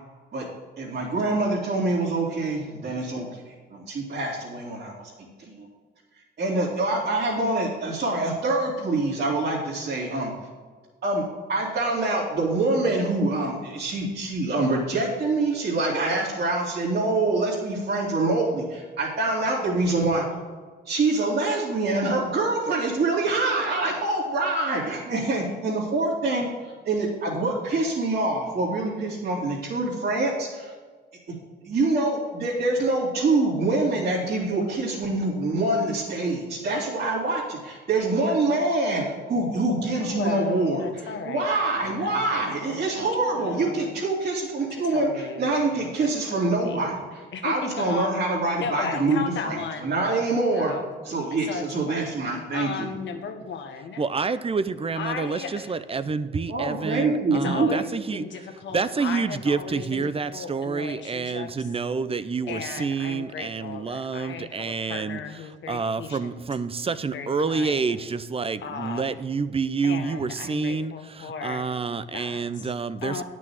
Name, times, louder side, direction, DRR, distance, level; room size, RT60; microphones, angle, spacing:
voice 1, 0.8-3.4 3.7-5.7 6.4-10.4 11.0-20.3 20.8-30.7 31.6-40.9 41.3-50.7 51.0-52.9 56.5-57.7, right 2 dB, 55° right, -7 dB, 2.9 m, -25 dB
voice 2, 40.0-44.0 44.8-45.7 46.0-47.0 47.3-48.2 48.6-49.9 50.5-50.9 51.4-52.0 52.5-54.0 54.9-55.7 57.4-60.0 60.3-61.5 62.5-66.4 67.1-67.9 68.6-69.2 69.8-71.7 72.1-72.4 73.0-73.2, left 6 dB, 70° left, 5 dB, 1.6 m, -35 dB
voice 3, 54.0-58.3 58.7-65.2 65.7-73.2, right 4 dB, 30° right, 14 dB, 0.6 m, -28 dB
10.0 x 6.2 x 7.6 m, 1.5 s
cardioid pair, 90°, 20 cm